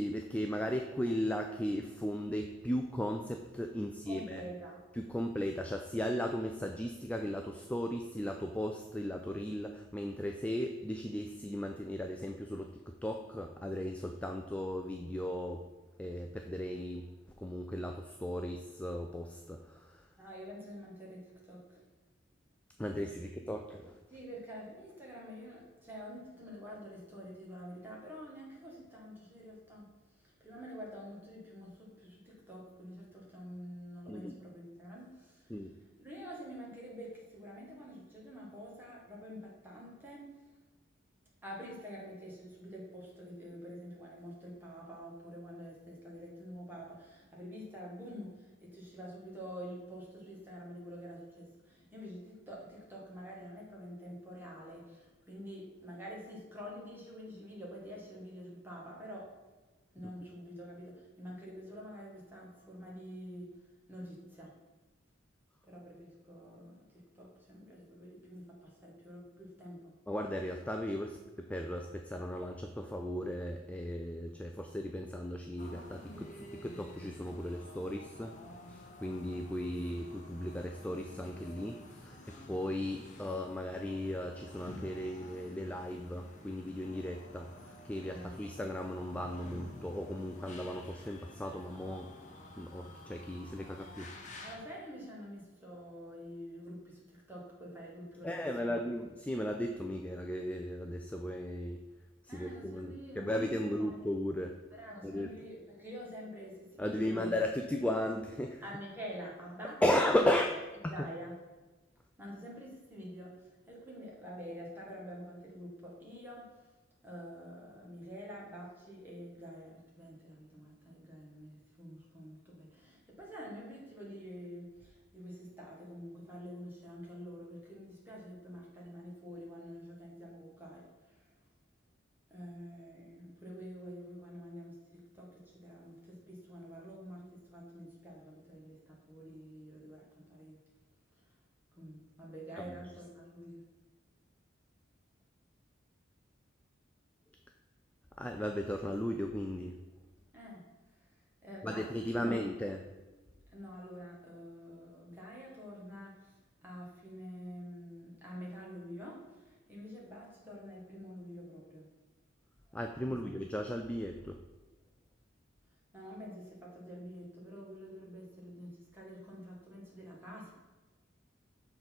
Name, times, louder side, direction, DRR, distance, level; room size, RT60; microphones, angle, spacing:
voice 1, 0.0-4.4 4.9-15.7 16.0-17.1 17.4-20.1 22.8-24.0 34.1-34.3 35.5-35.7 70.1-92.1 92.6-94.1 98.2-101.8 102.2-104.6 105.0-105.3 106.8-108.6 109.8-110.5 110.8-111.1 142.6-142.8 148.2-149.8 151.6-152.8 162.7-164.4, left 1 dB, 5° left, 4 dB, 0.3 m, -36 dB
voice 2, 4.1-4.8 20.1-21.8 24.1-29.9 30.2-35.6 36.0-40.2 41.4-59.3 59.9-63.5 63.9-64.5 65.6-69.9 88.1-88.4 94.4-98.8 102.3-104.0 104.7-107.4 108.6-109.8 110.2-110.4 110.9-111.4 112.2-116.7 117.0-131.3 132.3-140.6 141.7-143.6 150.3-150.7 150.9-152.4 153.5-161.9 165.9-170.5, equal, 10° right, -4 dB, 1.7 m, -47 dB
sound 1, 75.6-94.6, left 1 dB, 40° left, 1.0 m, -51 dB
6.8 x 4.0 x 5.9 m, 1.2 s
head